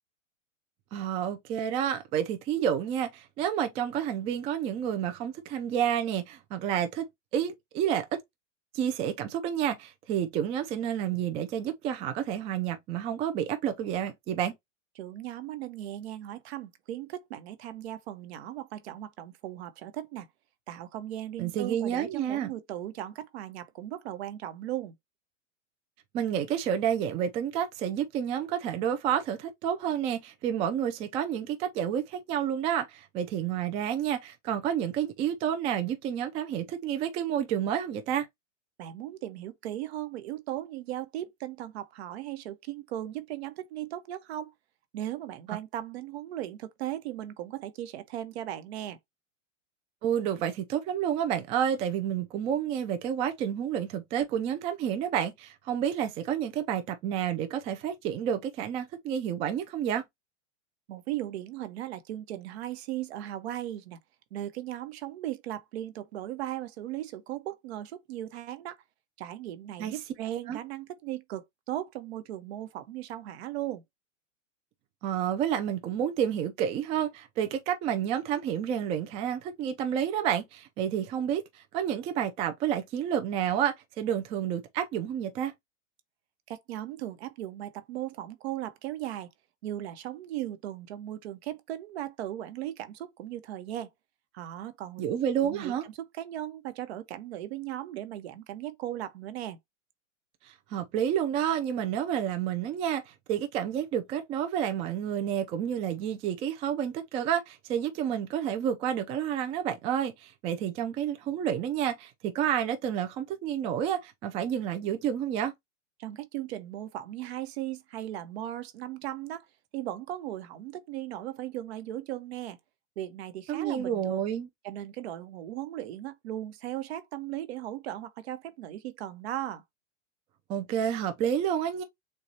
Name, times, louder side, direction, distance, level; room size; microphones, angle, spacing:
voice 1, 0.9-7.1 7.3-8.1 8.7-14.5 21.4-22.5 26.1-38.3 45.5-45.6 50.0-60.0 69.8-70.0 70.5-70.6 75.0-85.5 95.0-95.8 100.4-115.5 123.5-124.5 130.5-131.8, right 9 dB, 15° right, 0.3 m, -30 dB
voice 2, 15.0-20.3 20.7-25.0 38.8-44.5 44.9-49.0 60.9-64.0 64.3-68.8 69.2-73.8 86.5-89.3 89.6-93.9 94.3-95.0 95.4-99.6 116.0-119.5 119.7-122.6 123.0-124.2 124.6-129.6, right 13 dB, 55° right, 0.9 m, -37 dB
6.5 x 2.3 x 2.7 m
hypercardioid pair, 105°, 38 cm